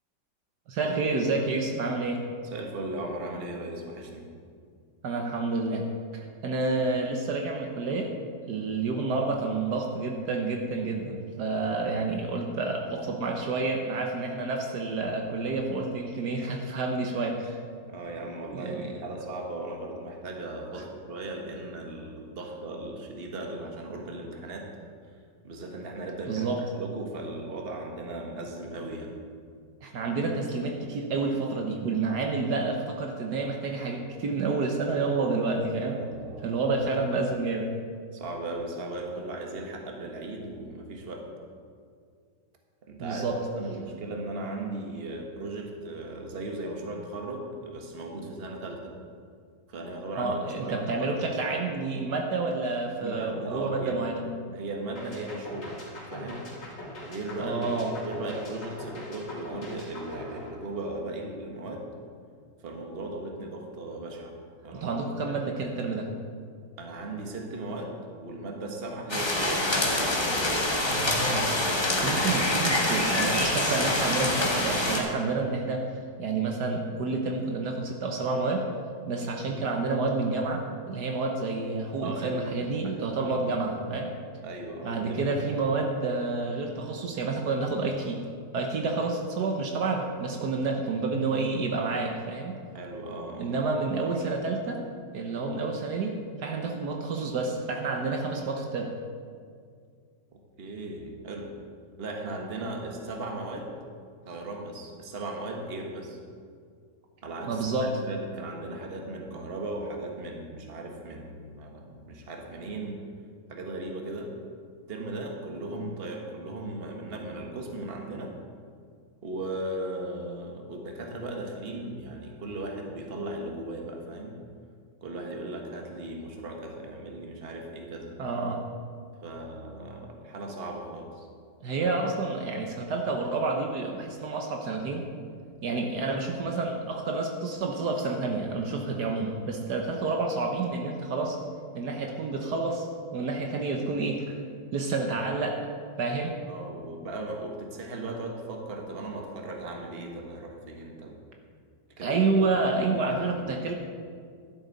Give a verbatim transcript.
مساء الخير، ازيك يا يوسف؟ عامل ايه؟ مساء الفل يا عمر، عامل ايه يا ريس؟ وحشني. انا الحمد لله. انا لسه راجع من الكليه. اليوم النهارده كان ضغط جدا جدا جدا، فيعني قلت اطلب معاك شويه. انا عارف ان احنا نفس الكليه، فقلت يمكن ايه هتفهمني شويه. اه يا عم، والله يعني حالة صعبة، وانا برضو محتاجة افضفض شوية لان الضغطة الشديدة اللي عشان قرب الامتحانات، بالذات ان احنا نبدأ امتحانات بالظبط. قبلكم، فالوضع عندنا مأزم قوي يعني. احنا عندنا تسليمات كتير قوي الفتره دي، والمعامل بقى افتكرت ان هي محتاجه حاجات كتير من اول السنه، يلا دلوقتي فاهم. فالوضع فعلا مأزم جامد. صعب قوي صعب قوي، كله عايز يلحق قبل العيد ومفيش وقت. انت عارف بالظبط. اصلا المشكلة ان انا عندي بروجكت زيه زي مشروع التخرج، بس موجود في سنة تالتة، فانا يعتبر عندي اه، انت مشروع بتعمله تخرج. بشكل عام؟ دي ماده ولا في مادة، جوه اه هي ماده معينه؟ هي المادة هي مشروع، فاهم؟ غير بقى ال... اه. غير بقى البروجكتس اللي جوه اللي اللي جوه باقي المواد، فالموضوع ضغطني ضغطة بشعة. انتوا فاهم؟ عندكم كام ماده كده الترم ده؟ أنا عندي ست مواد، والمادة السابعة هي البروجكت. انا مش فاكر ان احنا عندنا بتاع كده، بس احنا عندنا ان احنا يعني مثلا كل ترم كنا بناخد ست او سبع مواد. بس عشان كان عندنا مواد من الجامعه اللي هي مواد زي حقوق اه انسان ايوه والحاجات دي ايوه تعتبر مواد جامعه، فاهم. ايوه بعد كده في مواد آه، غير تخصص، يعني مثلا كنا بناخد اي تي. اي تي ده خلاص اتصالات مش تبعنا، بس كنا بناخده من باب ان هو ايه يبقى معانا، فاهم. حلو اه. انما من اول سنه ثالثه، اللي هو من اول سنه دي، فاحنا بناخد مواد تخصص بس، فاحنا عندنا خمس مواد في الترم. اوكي حلو. لا احنا عندنا السبع مواد طيران، بس السبع مواد اير بس، على ما عكس السنة اللي بالظبط. فاتت كان عندنا حاجات من كهرباء وحاجات من مش عارف من آه، مش عارف منين، حاجات غريبة كده. الترم ده كلهم طيب، كلهم من من القسم من عندنا، و... والدكاترة بقى داخلين، يعني كل واحد بيطلع اللي جواه بقى، فاهم؟ كل واحد يقول لك هات لي مشروع كذا، اعمل لي مش عارف ايه كذا. اه. آه. فالحالة صعبة خالص. هي اصلا يعني سنه ثالثه والرابعه دي بحس انهم اصعب سنتين. يعني انا بشوف مثلا اكتر ناس بتصعب بتصعب في سنه ثانيه، انا بشوفها دي عموما، بس سنه ثالثه ورابعه صعبين لان انت خلاص من ناحيه تكون بتخلص، ومن ناحيه ثانيه بتكون ايه لسه متعلق، فاهم. اه وبقى وبتتسحل بقى، تقعد تفكر طب انا لما اتخرج هعمل ايه، طب هروح فين، طب الكلام ده. ايوه ايوه، على فكره كنت هتكلم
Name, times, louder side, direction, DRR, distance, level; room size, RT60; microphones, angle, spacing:
voice 1, 0.7-2.2 5.0-5.9 6.1-8.1 8.5-17.6 18.5-18.9 26.3-26.6 29.8-36.0 36.4-37.7 43.0-43.4 50.2-54.2 57.4-57.9 64.7-66.1 70.9-71.5 71.9-75.9 76.2-78.7 79.1-84.1 84.8-88.2 88.5-92.6 93.4-94.8 95.1-98.9 107.5-108.0 128.2-128.6 131.6-135.0 135.6-141.4 141.7-142.9 143.1-144.4 144.7-145.6 146.0-146.3 152.0-153.7, right 3 dB, 70° right, 2 dB, 1.5 m, -29 dB
voice 2, 2.4-4.3 17.8-24.7 25.4-29.1 35.8-36.8 38.1-41.3 42.8-48.9 49.7-51.2 53.0-54.0 54.3-56.4 57.0-61.9 62.6-64.4 64.6-65.0 65.3-65.4 66.8-70.6 79.5-79.7 82.0-83.6 84.4-85.4 92.7-93.5 100.3-101.5 102.0-103.7 104.2-106.2 107.2-113.0 113.5-114.3 114.9-118.3 119.2-124.4 125.0-128.2 129.2-131.3 146.4-151.2 152.0-153.6, right 2 dB, 35° right, 1 dB, 1.4 m, -37 dB
sound 1, 55.0-61.2, left 1 dB, 80° left, 3.8 m, -41 dB
sound 2, 69.1-75.0, left 1 dB, 15° left, 1.2 m, -26 dB
12.0 x 11.0 x 4.0 m, 2.1 s
omnidirectional pair, 1.9 m